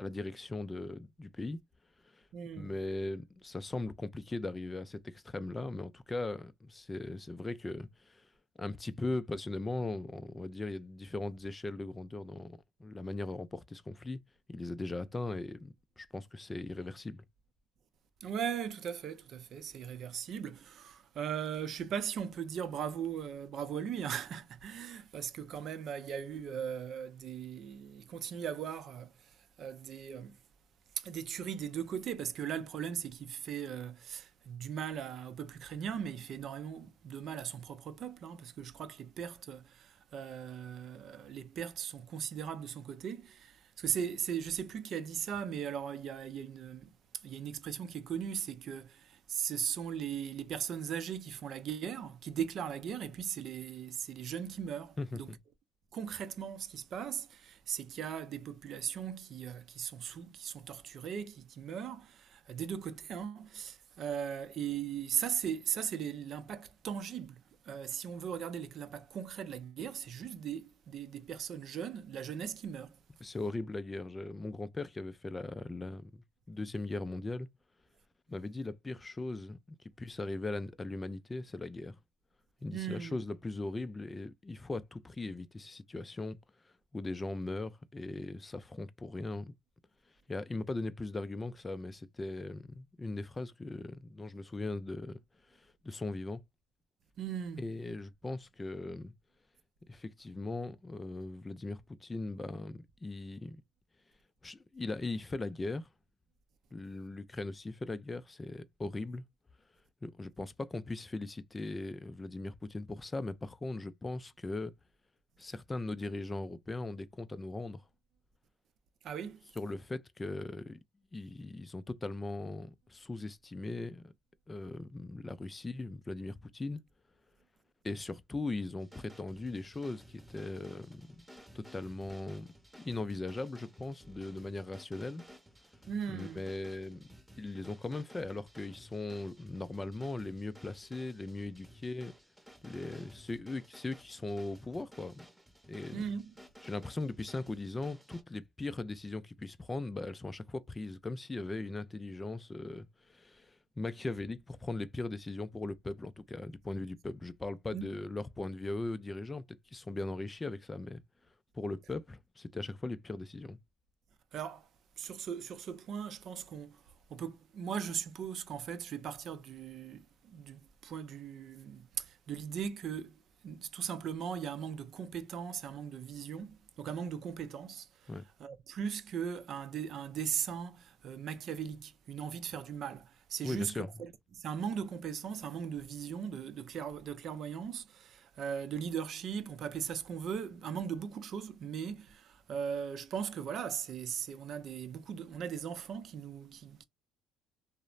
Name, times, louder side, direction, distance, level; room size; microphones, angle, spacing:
voice 1, 0.0-1.6 2.1-2.2 2.6-8.3 8.6-14.2 14.5-17.2 55.0-55.4 73.2-77.5 78.3-82.0 82.6-86.4 86.9-89.5 90.3-95.2 95.6-96.4 97.6-99.1 99.9-103.6 104.4-105.9 106.7-109.2 110.0-114.7 115.4-117.8 119.6-120.8 121.1-124.1 124.5-126.8 127.8-131.2 131.5-132.5 132.8-135.2 136.1-137.1 137.4-142.1 142.6-145.3 145.7-146.0 146.6-161.0 161.5-163.6 178.1-178.2 183.4-183.9, left 2 dB, 20° left, 0.4 m, -39 dB
voice 2, 2.3-2.8 18.2-30.4 31.0-55.4 55.9-73.0 82.7-83.2 97.2-97.6 119.0-119.5 135.9-136.4 145.9-146.3 157.7-157.8 164.3-164.7 165.0-166.8 167.1-178.1 178.4-196.8, right 8 dB, 55° right, 0.5 m, -39 dB
sound 1, 128.8-148.2, equal, 5° right, 0.9 m, -57 dB
3.0 x 2.0 x 2.4 m
supercardioid pair, 95°, 0 cm